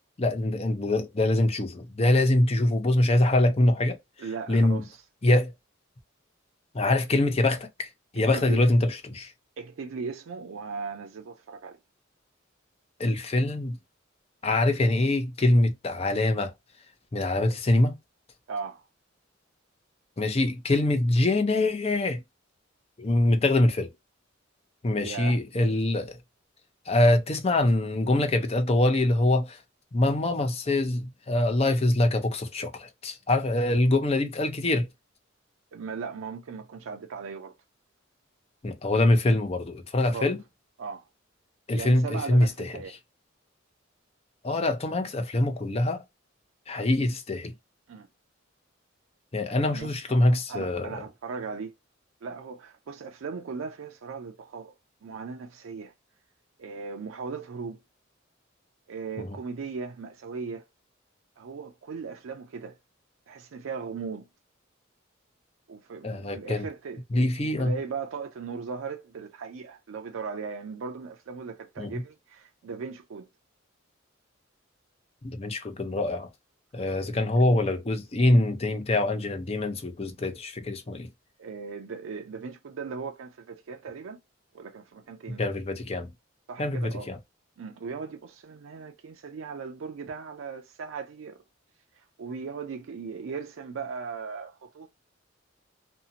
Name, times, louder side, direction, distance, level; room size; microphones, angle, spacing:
voice 1, 0.2-4.0 4.5-4.8 5.2-5.5 6.7-9.3 13.0-13.8 14.4-16.5 17.1-18.0 20.2-22.2 23.0-23.9 24.8-26.2 26.9-29.6 29.9-34.9 38.6-40.4 41.7-42.7 44.4-46.0 46.7-47.5 49.3-50.9 59.2-59.3 66.0-66.6 67.1-67.7 71.8-72.0 75.2-76.3 76.7-81.1 85.4-86.1 86.6-87.2, left 1 dB, 30° left, 0.5 m, -24 dB
voice 2, 4.2-5.0 8.2-8.6 9.6-11.8 18.5-18.9 25.0-25.4 35.7-37.5 40.0-40.4 40.8-41.1 41.7-43.0 47.9-48.1 49.5-51.7 52.2-54.8 55.0-55.9 56.6-57.8 58.9-60.7 61.4-62.8 63.3-64.3 65.7-73.3 77.0-77.4 81.4-84.2 84.5-85.4 86.5-87.1 87.6-91.4 91.9-94.9, right 5 dB, 80° right, 0.4 m, -38 dB
2.7 x 2.4 x 2.7 m
head